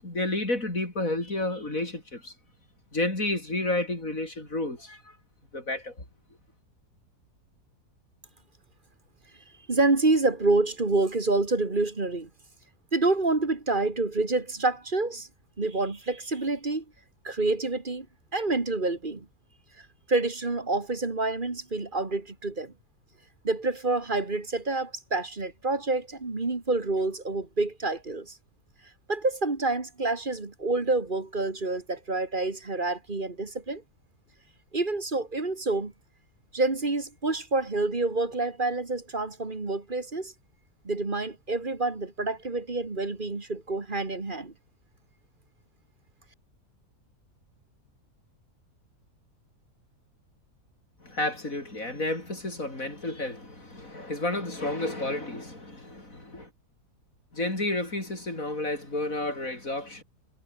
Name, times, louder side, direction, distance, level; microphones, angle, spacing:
voice 1, 0.0-2.3 2.9-5.2 5.5-5.9 51.0-56.5 57.3-60.0, left 2 dB, 55° left, 7.5 m, -31 dB
voice 2, 9.7-12.3 12.9-15.3 15.6-16.8 17.2-18.1 18.3-19.3 20.1-22.7 23.4-28.4 29.1-33.8 34.7-35.9 36.5-40.3 40.8-44.5, right 3 dB, 30° right, 2.3 m, -27 dB
omnidirectional pair, 1.7 m